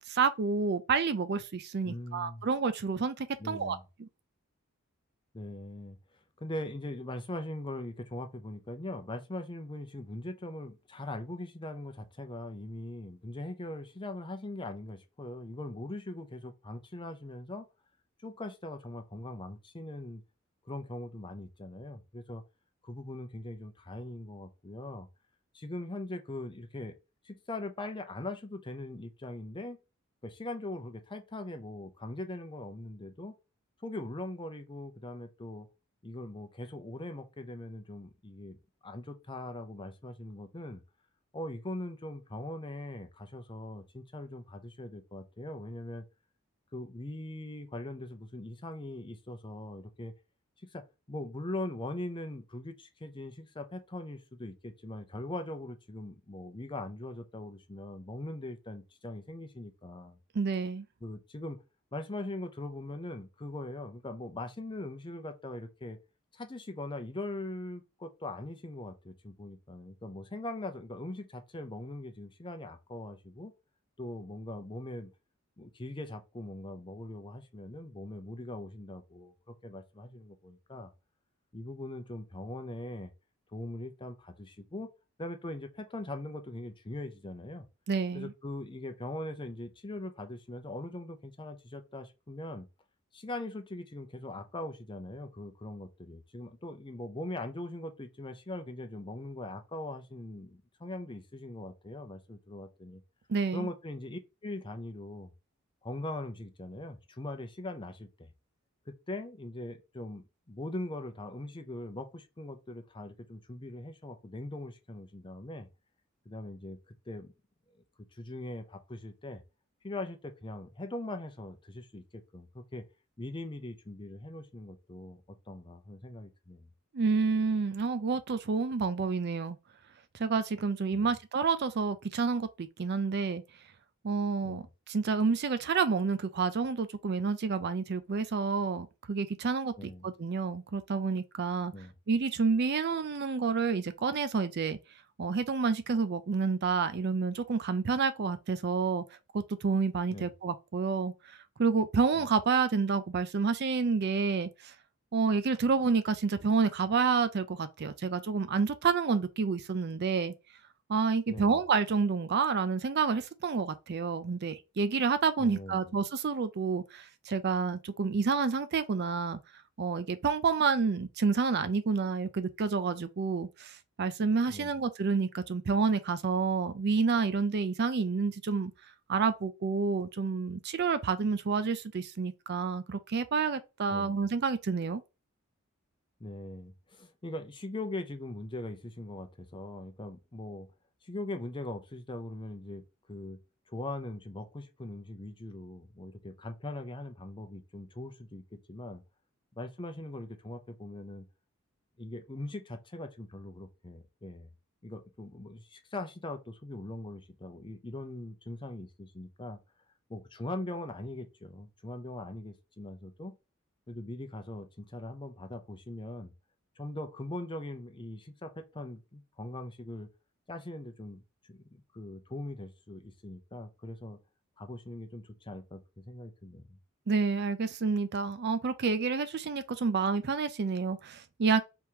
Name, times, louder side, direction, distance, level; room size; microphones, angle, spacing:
voice 1, 0.1-4.1 60.3-60.8 87.9-88.3 103.3-103.7 126.9-129.6 130.2-133.4 134.0-141.7 142.1-144.8 145.2-149.0 149.3-151.1 151.6-154.7 155.1-160.3 160.9-169.4 169.8-178.7 179.1-185.0 227.1-231.6, right 5 dB, 55° right, 0.5 m, -29 dB
voice 2, 1.8-2.5 3.4-3.8 5.3-17.7 18.2-20.2 20.6-22.4 22.8-25.1 25.5-26.9 27.2-29.8 30.2-33.4 33.8-35.7 36.0-38.6 38.8-40.8 41.3-46.0 46.7-50.1 50.7-60.2 61.0-61.6 61.9-66.0 66.3-73.5 74.0-75.1 75.6-80.9 81.5-83.1 83.5-84.9 85.2-87.7 88.1-92.7 93.1-103.0 103.5-105.3 105.8-108.3 108.9-115.7 116.3-117.3 117.7-117.8 118.1-119.4 119.8-122.8 123.2-125.2 125.5-126.7 130.9-131.1 134.4-134.7 139.8-140.1 141.7-141.9 150.1-150.3 152.2-152.3 161.3-161.6 165.4-165.9 174.5-174.8 183.9-184.3 186.2-190.7 191.0-193.4 193.7-199.0 199.6-201.3 202.0-204.5 204.8-209.6 210.1-213.4 213.9-216.3 216.8-220.1 220.5-224.2 224.6-226.8, left 1 dB, 25° left, 0.6 m, -41 dB
3.5 x 2.9 x 4.5 m
head